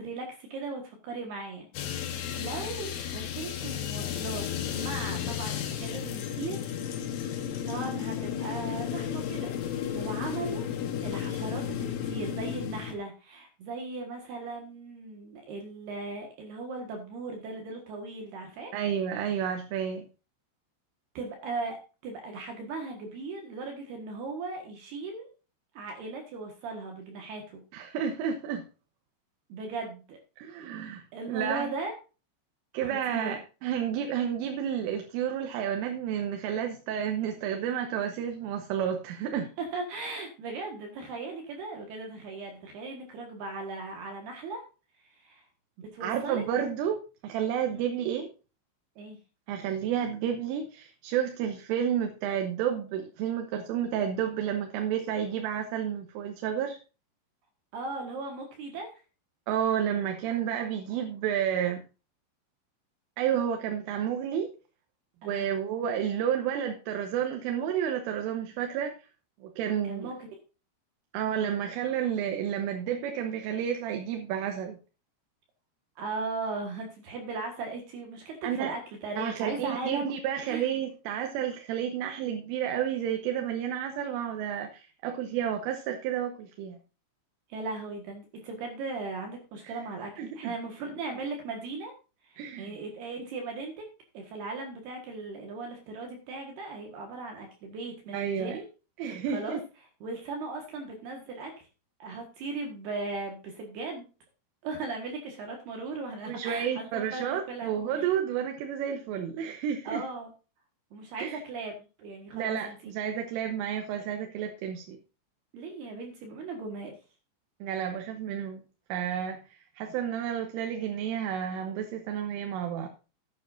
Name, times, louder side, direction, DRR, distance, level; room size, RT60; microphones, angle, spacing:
voice 1, 0.0-1.7 1.9-7.0 7.6-9.5 9.9-10.7 11.0-18.7 21.1-21.8 22.0-25.3 25.7-27.6 29.5-30.2 31.1-31.9 32.8-33.4 39.6-44.6 45.0-45.5 45.8-46.4 47.7-47.8 49.0-49.2 57.7-58.9 65.2-65.5 69.8-70.3 76.0-80.1 80.4-80.7 87.5-91.9 92.2-93.9 94.1-98.6 99.0-99.6 100.0-101.5 102.0-104.0 104.6-108.1 109.8-110.3 110.9-112.8 115.5-117.0, right 3 dB, 65° right, 2 dB, 3.3 m, -38 dB
sound 1, 1.7-12.9, left 9 dB, 85° left, 4.5 m, -33 dB
voice 2, 18.7-20.1 27.7-28.7 30.4-31.7 32.7-39.5 46.0-48.3 49.5-56.8 59.5-61.8 63.2-64.5 65.3-68.9 69.4-70.1 71.1-74.8 78.4-78.7 79.2-86.8 89.6-89.8 90.2-90.5 92.4-92.7 98.1-98.6 99.0-99.6 106.3-110.0 111.2-111.4 112.3-115.0 117.6-118.6 118.9-122.9, right 9 dB, 85° right, 5 dB, 3.6 m, -31 dB
14.0 x 9.6 x 2.6 m, 0.32 s
omnidirectional pair, 5.6 m